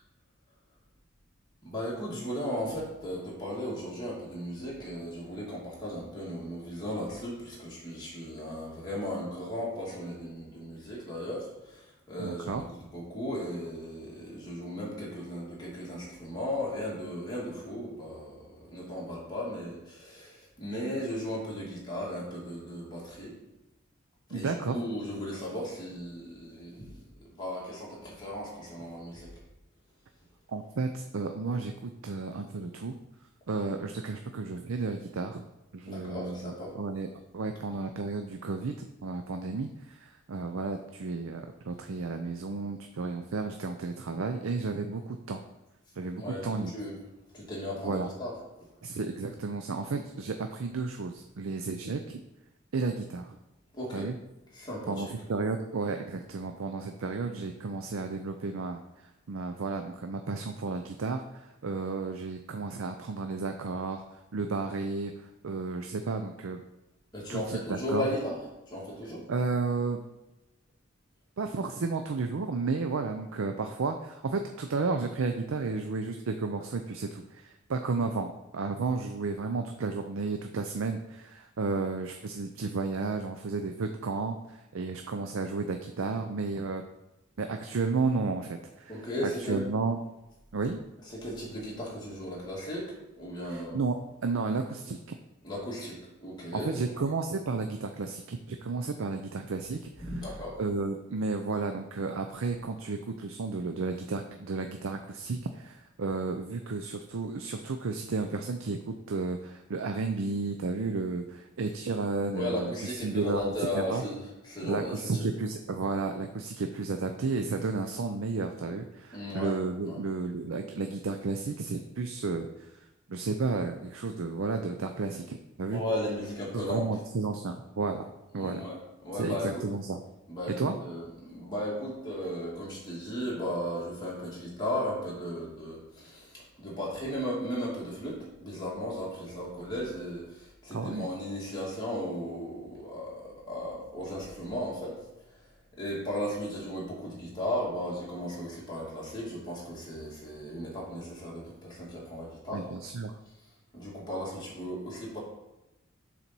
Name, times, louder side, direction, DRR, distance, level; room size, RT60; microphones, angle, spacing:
voice 1, 1.6-12.6 12.9-23.3 24.3-26.9 27.4-29.3 35.9-36.7 46.2-46.9 47.3-48.3 53.7-54.1 54.5-55.1 67.1-68.4 68.7-69.2 88.9-89.7 91.1-93.8 95.4-96.8 100.0-100.6 112.3-115.2 119.1-119.5 119.9-120.0 125.7-126.8 128.4-128.8 129.0-129.6 130.3-145.0 145.8-152.6 153.7-155.2, equal, 20° left, -5 dB, 2.4 m, -36 dB
voice 2, 12.2-12.6 24.3-24.8 30.5-33.0 33.5-35.4 35.7-37.1 37.3-45.4 46.0-46.7 47.8-48.1 48.8-52.2 52.7-53.4 53.9-54.1 54.9-66.6 67.3-68.1 69.3-70.0 71.4-86.8 87.4-90.0 90.5-90.8 93.5-94.0 94.2-95.2 96.5-99.9 100.6-114.0 114.6-125.8 126.5-128.1 128.3-128.6 129.2-130.0 130.6-130.8 140.7-141.1 152.5-153.1, right 4 dB, 85° right, 6 dB, 0.5 m, -32 dB
6.8 x 4.3 x 6.0 m, 0.96 s
head